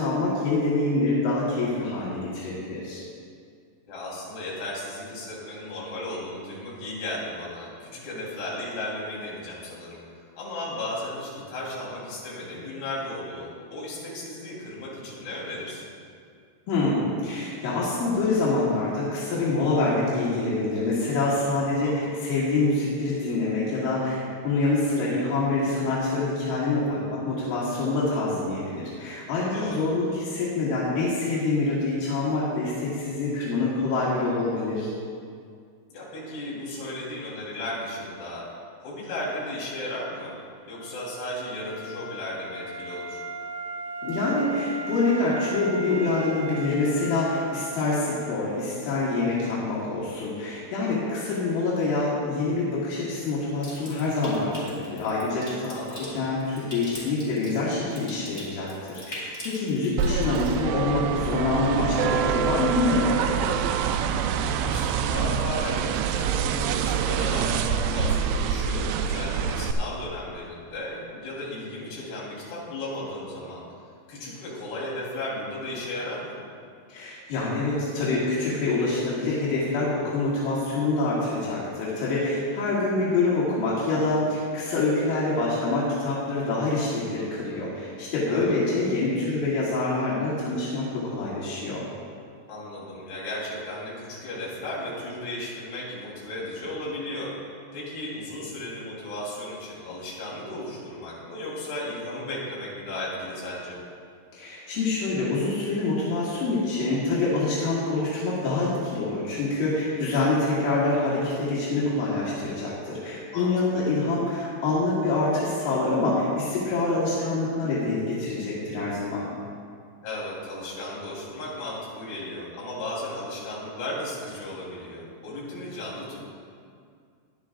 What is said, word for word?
Kalmak yeni deneyimleri daha keyifli hâle getirebilir. Ya, aslında yetersizlik hissetmenin normal olduğunu duymak iyi geldi bana. Küçük hedeflerle ilerlemeyi deneyeceğim sanırım. Ama bazen hiç gitar çalmak istemediğim günler de oluyor. O isteksizliği kırmak için ne önerirsin? Hımm. Ya, aslında böyle zamanlarda kısa bir mola vermek iyi gelebilir. Mesela sadece sevdiğin müzikleri dinlemek ya da bunun yanı sıra ilham verici sanatçıların hikâyelerini okumak motivasyonunu da tazeleyebilir. Ayrıca Doğru. zorluk hissetmeden en sevdiğin melodiyi çalmak da isteksizliği kırmanın kolay bir yolu olabilir. Ya peki bu söylediğin öneriler dışında hobilerde de işe yarar mı? Yoksa sadece yaratıcı hobilerde mi etkili olur? Yani, bu örnekler çoğu hobiye uyarlanabilir. Mesela ister spor, ister yemek yapmak olsun. Yani kısa bir mola veya yeni bir bakış açısı motivasyonu her zaman artırabilir. Ayrıca aktiviteler tür değiştirmek de benzer şekilde işe yarayacaktır. Peki müzik dışında motive olmakta zorlandığın başka bir hobi var mı? Aslında motivasyonum düşüyor. Özellikle sınav dönemlerinde ya da ilgimi çeken bir kitap bulamadığım zaman. Küçük ve kolay hedefler burada da işe yarar mı? Yani, evet, tabii küçük ve ulaşılabilir hedefler okuma motivasyonunu da artıracaktır. Tabii her gün bir bölüm okumak ya da kısa öykülerle başlamak kitapları daha erişilebilir kılıyor. İşte böylece yeni tür ve yazarlarla tanışmak da kolaylaşıyor. Anladım. Ya gerçekten de küçük hedefler ve tür değiştirmek motive edici olabiliyor. Peki uzun süreli motivasyon için alışkanlık oluşturmak mı yoksa ilhamı beklemek mi daha etkili sence? Şimdi şöyle, uzun süreli motivasyon için tabii alışkanlık oluşturmak daha etkili olur. Çünkü düzenli tekrarlar harekete geçmeyi kolaylaştıracaktır. Bunun yanında Mantıklı. ilham anlık bir artış sağlar ama istikrarlı alışkanlıklar ede getirecektir her zaman. Evet, alışkanlık oluşturmak mantıklı geliyor. Ama bazen alışkanlıklar da sıkıcı olabiliyor. O rutini canlı tut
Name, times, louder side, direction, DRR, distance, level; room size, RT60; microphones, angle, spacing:
voice 1, 0.0-3.0 16.7-34.9 44.0-55.7 56.0-63.6 76.9-91.9 104.3-119.3, left 3 dB, 85° left, -8 dB, 4.4 m, -26 dB
voice 2, 3.9-15.9 21.8-22.0 29.5-29.8 35.9-38.5 38.8-40.4 40.7-43.2 55.7-56.1 64.6-73.6 74.1-76.3 88.3-88.6 92.5-97.3 97.7-103.8 113.2-113.8 120.0-126.2, left 1 dB, 60° left, -6 dB, 5.3 m, -35 dB
Wind instrument woodwind instrument, 40.7-48.5, right 2 dB, 35° left, 3.3 m, -37 dB
Water tap faucet / Sink (filling or washing) / Trickle dribble, 53.6-60.6, equal, 15° left, 2.3 m, -42 dB
sound 1, 60.0-69.7, right 7 dB, 85° right, 2.8 m, -26 dB
18.5 x 11.0 x 2.4 m, 2.2 s
omnidirectional pair, 5.3 m